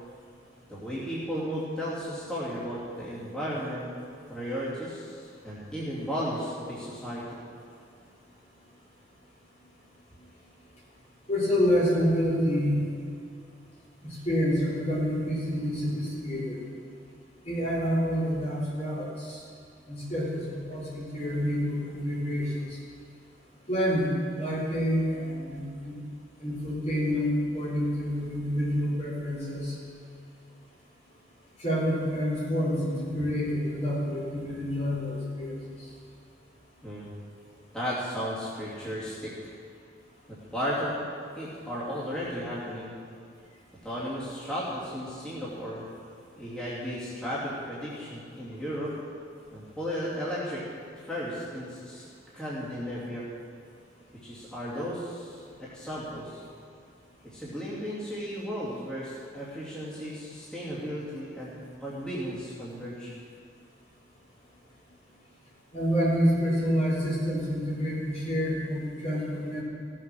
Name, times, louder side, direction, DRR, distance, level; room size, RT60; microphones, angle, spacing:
voice 1, 0.7-3.9 4.3-7.4 36.8-37.1 37.7-39.3 40.3-40.9 41.3-43.0 43.8-45.8 46.4-48.9 49.5-50.6 51.0-52.0 52.3-53.2 54.2-56.4 57.2-61.5 61.8-63.1, equal, 5° left, -10 dB, 2.7 m, -34 dB
voice 2, 11.3-12.9 14.0-16.6 17.5-19.4 19.9-22.5 23.7-26.0 26.4-29.8 31.6-35.5 65.7-69.6, equal, 35° left, -6 dB, 3.6 m, -28 dB
17.0 x 7.6 x 6.3 m, 2.3 s
head